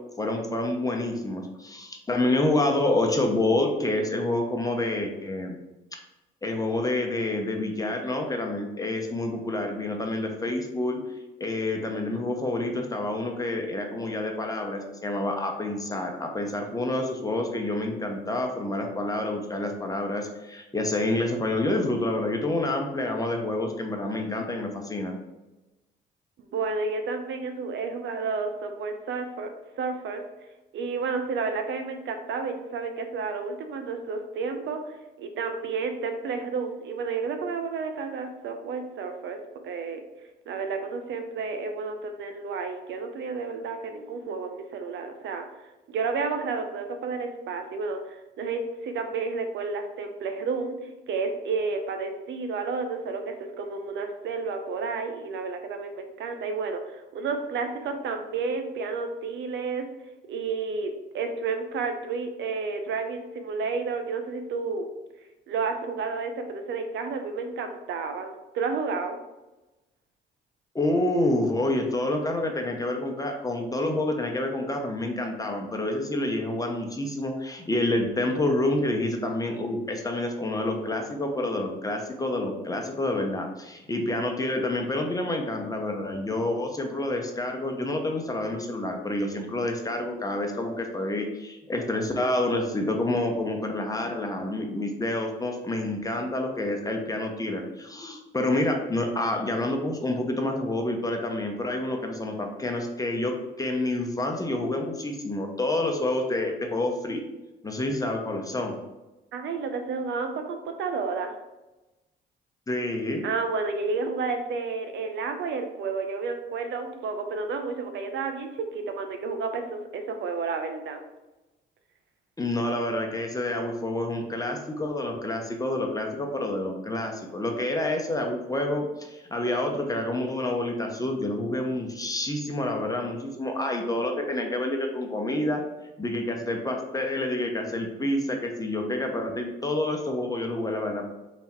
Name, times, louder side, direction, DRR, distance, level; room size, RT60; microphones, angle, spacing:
voice 1, 0.2-5.6 6.4-11.0 11.4-25.2 70.7-107.2 107.6-108.8 112.7-113.2 122.4-135.6 136.0-141.0, left 1 dB, 20° left, 2 dB, 0.8 m, -28 dB
voice 2, 26.5-29.5 29.8-30.2 30.7-39.4 39.6-40.0 40.5-45.5 45.9-50.8 51.1-59.9 60.3-64.9 65.5-69.2 109.3-111.4 113.2-121.0, right 4 dB, 70° right, 6 dB, 0.6 m, -31 dB
3.5 x 2.9 x 4.3 m, 1.0 s
supercardioid pair, 70°, 20 cm